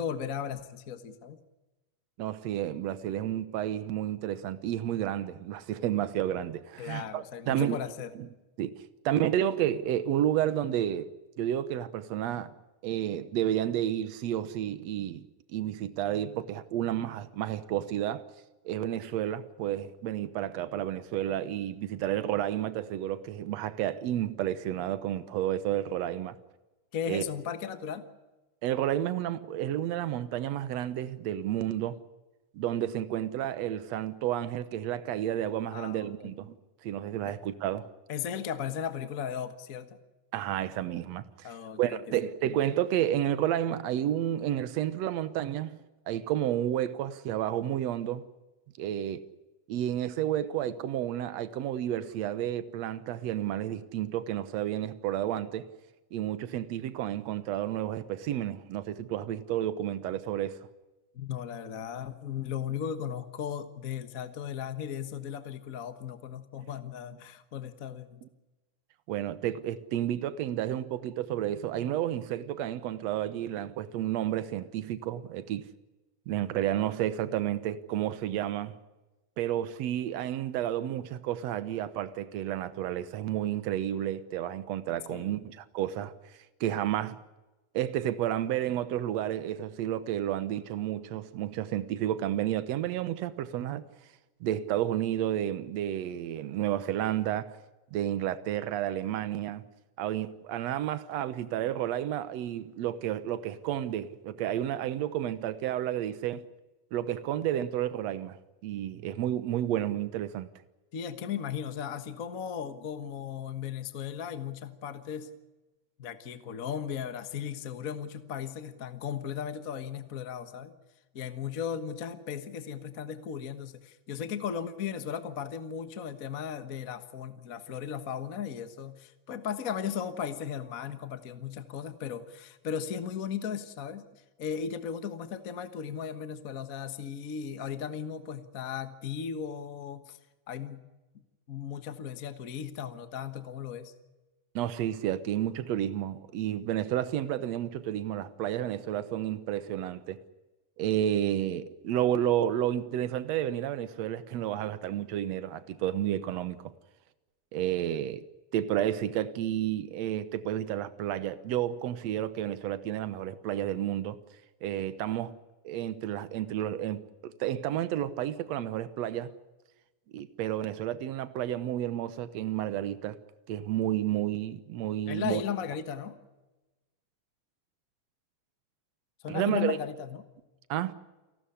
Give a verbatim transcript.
volver a Brasil sí o sí, ¿sabes? No, sí, Brasil es un país muy interesante y es muy grande. Brasil es demasiado grande. Claro, o sea, hay mucho por hacer. Sí. También te digo que eh, un lugar donde yo digo que las personas eh, deberían de ir sí o sí y, y visitar, porque es una majestuosidad, es Venezuela. Puedes venir para acá, para Venezuela, y visitar el Roraima. Te aseguro que vas a quedar impresionado con todo eso del Roraima. ¿Qué es eh, eso? ¿Un parque natural? El Roraima es una, es una de las montañas más grandes del mundo, donde se encuentra el Santo Ángel, que es la caída de agua más grande del mundo. Si no sé si lo has escuchado. Ese es el que aparece en la película de Up, ¿cierto? Ajá, esa misma. Oh, bueno, okay. te, te cuento que en el Roraima hay un, en el centro de la montaña hay como un hueco hacia abajo muy hondo, eh, y en ese hueco hay como una, hay como diversidad de plantas y animales distintos que no se habían explorado antes, y muchos científicos han encontrado nuevos especímenes. No sé si tú has visto documentales sobre eso. No, la verdad, lo único que conozco del Salto del Ángel y eso de la película Up, no conozco más nada, honestamente. Bueno, te, te invito a que indagues un poquito sobre eso. Hay nuevos insectos que han encontrado allí, le han puesto un nombre científico, X. En realidad no sé exactamente cómo se llaman, pero sí han indagado muchas cosas allí, aparte que la naturaleza es muy increíble, te vas a encontrar con muchas cosas que jamás este, se podrán ver en otros lugares. Eso sí lo que lo han dicho muchos, muchos científicos que han venido. Aquí han venido muchas personas de Estados Unidos, de, de Nueva Zelanda, de Inglaterra, de Alemania, a, a nada más a visitar el Roraima y lo que, lo que esconde. Lo que hay, una, hay un documental que habla que dice lo que esconde dentro del Roraima. Y es muy, muy bueno, muy interesante. Sí, es que me imagino, o sea, así como, como en Venezuela hay muchas partes de aquí de Colombia, Brasil y seguro en muchos países que están completamente todavía inexplorados, ¿sabes? Y hay muchos, muchas especies que siempre están descubriéndose. Yo sé que Colombia y Venezuela comparten mucho el tema de la, la flora y la fauna y eso. Pues básicamente somos países hermanos, compartimos muchas cosas, pero, pero sí es muy bonito eso, ¿sabes? Eh, y te pregunto cómo está el tema del turismo allá en Venezuela. O sea, si ahorita mismo pues está activo, hay mucha afluencia de turistas o no tanto, ¿cómo lo ves? No, sí, sí, aquí hay mucho turismo y Venezuela siempre ha tenido mucho turismo. Las playas de Venezuela son impresionantes. Eh, lo, lo, lo interesante de venir a Venezuela es que no vas a gastar mucho dinero. Aquí todo es muy económico. Eh, te puedo decir que aquí eh, te puedes visitar las playas. Yo considero que Venezuela tiene las mejores playas del mundo. Eh, estamos, entre las, entre los, en, estamos entre los países con las mejores playas, y, pero Venezuela tiene una playa muy hermosa que es Margarita, que es muy, muy, muy... Es la isla Margarita, ¿no? Son las islas Margaritas, ¿no? Ah,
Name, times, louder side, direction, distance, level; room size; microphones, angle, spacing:
voice 1, 0.0-1.4 6.8-8.1 26.9-28.1 35.7-36.4 37.3-37.4 38.1-39.9 41.4-42.2 61.1-68.2 85.1-85.4 110.9-115.3 116.0-120.7 121.1-134.0 134.4-140.2 140.5-140.8 141.5-143.9 175.1-176.2 179.2-180.2, left 8 dB, 55° left, 0.9 m, -36 dB
voice 2, 2.2-7.8 8.2-8.3 8.6-8.7 9.1-11.1 11.4-12.5 12.8-15.2 15.5-18.3 18.7-26.4 27.1-27.2 28.6-32.0 32.5-36.5 36.8-37.9 40.3-45.8 46.1-48.3 48.8-49.2 49.7-55.7 56.1-60.6 69.1-75.7 76.3-78.7 79.4-86.1 86.6-87.2 87.7-93.9 94.4-97.6 97.9-99.6 100.0-106.4 106.9-108.4 108.6-110.5 144.6-150.2 150.8-156.6 157.5-158.3 158.5-164.2 164.6-165.4 165.6-169.3 170.1-173.2 173.5-175.4 179.3-179.8 180.7-180.9, right 11 dB, 65° right, 2.0 m, -31 dB
29.0 x 12.5 x 10.0 m
omnidirectional pair, 3.7 m